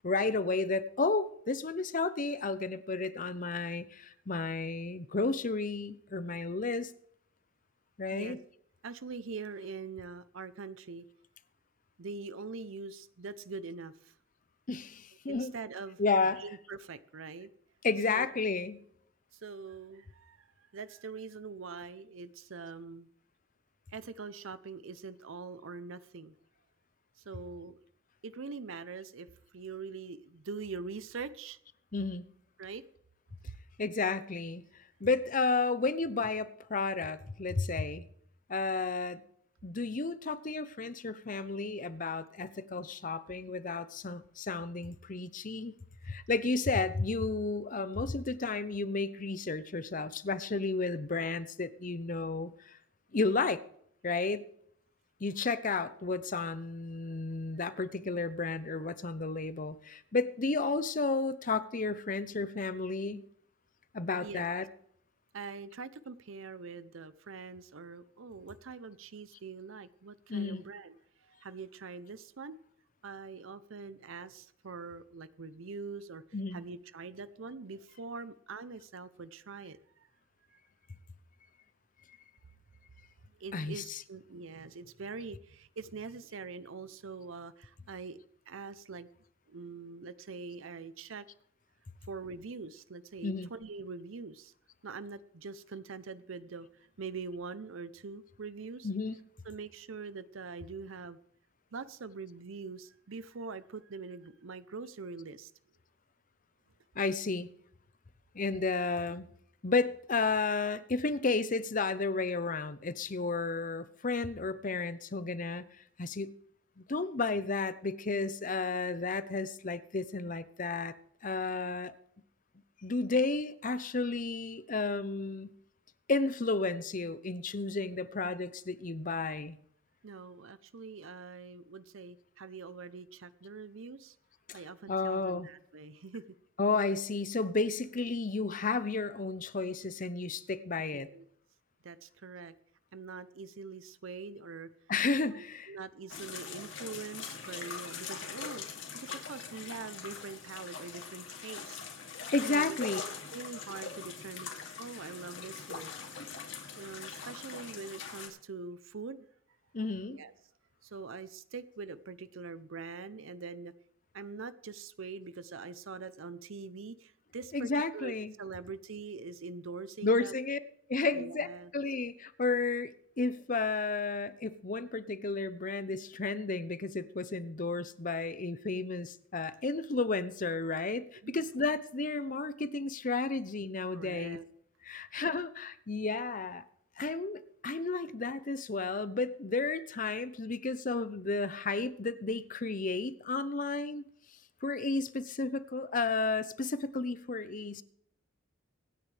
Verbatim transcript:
right away that, oh, this one is healthy, I'm gonna put it on my my grocery or my list, Yes, right? actually, here in uh, our country, they only use "that's good enough" instead of Yeah, being perfect, right? So, exactly. so that's the reason why it's um, ethical shopping isn't all or nothing. So it really matters if you really do your research, Mhm. right? Exactly. But uh, when you buy a product, let's say, uh, do you talk to your friends or family about ethical shopping without so- sounding preachy? Like you said, you uh, most of the time you make research yourself, especially with brands that you know you like, right? You check out what's on that particular brand or what's on the label. But do you also talk to your friends or family about Yes, that? I try to compare with the friends or, oh, what type of cheese do you like? What kind of Mm, brand? Have you tried this one? I often ask for like reviews or have mm. you tried that one before I myself would try it. It I is, see. yes, it's very, it's necessary. And also, uh, I ask like, um, let's say I check for reviews, let's say Mhm. twenty reviews. Now, I'm not just contented with the maybe one or two reviews. Mhm. So make sure that uh, I do have lots of reviews before I put them in a, my grocery list. I see. And uh, but uh, if in case it's the other way around, it's your friend or parents who gonna ask you, don't buy that because uh, that has like this and like that. Uh, do they actually um, influence you in choosing the products that you buy? No, actually, I would say, have you already checked the reviews? I often tell them Oh, that way. oh, I see. So basically, you have your own choices and you stick by it. Yes, that's correct. I'm not easily swayed or not easily influenced by because oh because of course we have different palate or different taste. So Exactly. it's really hard to determine, oh, I love this one. Uh, especially when it comes to food. Hmm. Yes. So I stick with a particular brand and then I'm not just swayed because I saw that on T V. This particular Exactly. celebrity is endorsing that. Endorsing it. Yes. Exactly. Or if uh, if one particular brand is trending because it was endorsed by a famous uh, influencer, right? Because that's their marketing strategy nowadays. Correct. Yeah, I'm I'm like that as well, but there are times because of the hype that they create online for a specific uh specifically for a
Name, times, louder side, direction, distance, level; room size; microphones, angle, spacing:
voice 1, 0.0-6.9 8.0-8.4 14.7-15.5 16.0-16.4 17.8-18.8 31.9-32.2 33.8-34.6 35.0-38.1 38.5-39.2 39.6-45.8 46.1-52.5 53.1-53.6 54.0-54.5 55.2-63.2 63.9-64.7 70.3-70.6 76.3-76.6 83.5-84.0 93.2-93.5 98.8-99.2 107.0-107.5 108.3-109.3 109.6-115.6 116.0-116.3 116.8-120.9 121.2-121.9 122.8-125.5 126.1-129.6 134.5-134.6 134.9-135.5 136.6-141.1 144.9-145.7 152.3-153.0 159.7-160.2 167.5-168.3 170.0-170.6 170.9-171.5 171.7-184.4 184.9-186.6 187.0-194.0 194.6-197.8, left 3 dB, 40° left, 0.7 m, -32 dB
voice 2, 8.8-11.1 12.0-14.1 15.3-16.0 16.4-17.5 18.1-18.3 19.3-23.1 23.9-26.3 27.2-27.8 28.2-29.3 29.5-31.6 32.6-32.8 36.9-37.0 64.2-64.5 65.3-71.0 71.2-72.6 73.0-76.2 76.5-80.1 80.5-80.6 83.4-88.2 88.5-89.1 89.5-91.2 92.1-94.5 94.8-98.9 99.4-101.2 101.7-105.5 130.0-134.2 134.5-136.2 140.9-141.2 141.8-142.5 142.9-144.7 145.3-148.7 148.9-151.8 152.5-152.8 153.3-154.5 154.8-155.9 156.7-159.2 160.1-160.3 160.8-163.7 164.1-170.4 171.1-171.7 181.2-181.4 183.9-184.5, right 4 dB, 75° right, 0.7 m, -44 dB
sound 1, 146.1-158.3, left 5 dB, 65° left, 2.6 m, -42 dB
25.0 x 9.5 x 3.3 m
head